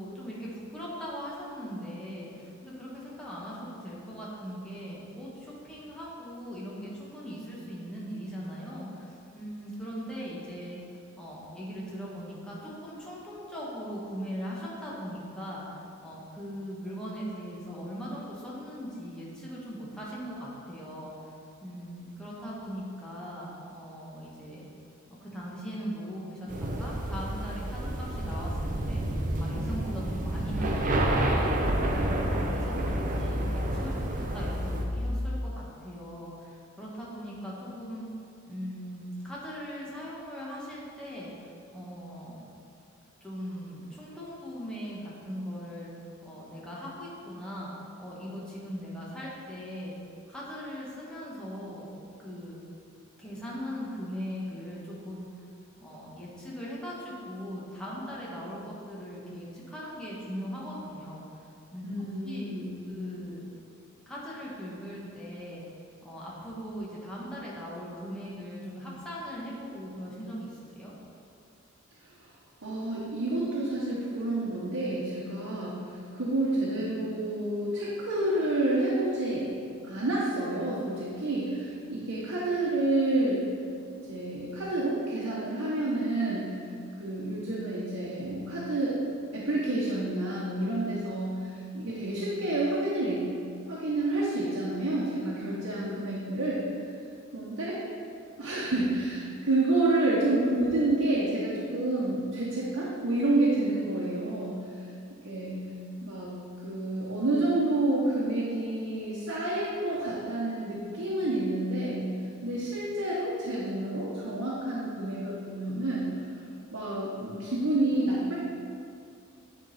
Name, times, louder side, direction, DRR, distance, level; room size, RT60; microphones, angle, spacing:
voice 1, 0.0-10.8 11.2-15.6 16.0-21.3 21.6-24.7 25.1-31.5 31.9-38.1 38.4-42.4 43.2-45.9 46.2-47.7 48.0-49.9 50.3-51.9 52.2-52.6 53.2-55.3 55.8-61.3 61.7-61.9 62.2-62.6 62.9-63.5 64.1-65.6 66.0-70.9, equal, 5° left, -7 dB, 1.2 m, -39 dB
sound 1, 26.5-34.8, right 1 dB, 40° right, 0.6 m, -30 dB
sound 2, 29.8-30.1 30.4-35.4, left 1 dB, 85° left, 0.9 m, -36 dB
voice 2, 61.8-62.8 72.6-79.5 79.8-83.4 84.1-86.5 87.0-89.0 89.3-93.2 93.6-96.6 97.3-97.8 98.4-104.8 105.2-105.6 106.0-106.3 106.6-112.0 112.4-116.1 116.7-118.4, right 2 dB, 85° right, -6 dB, 1.0 m, -29 dB
9.6 x 3.8 x 4.1 m, 2.5 s
head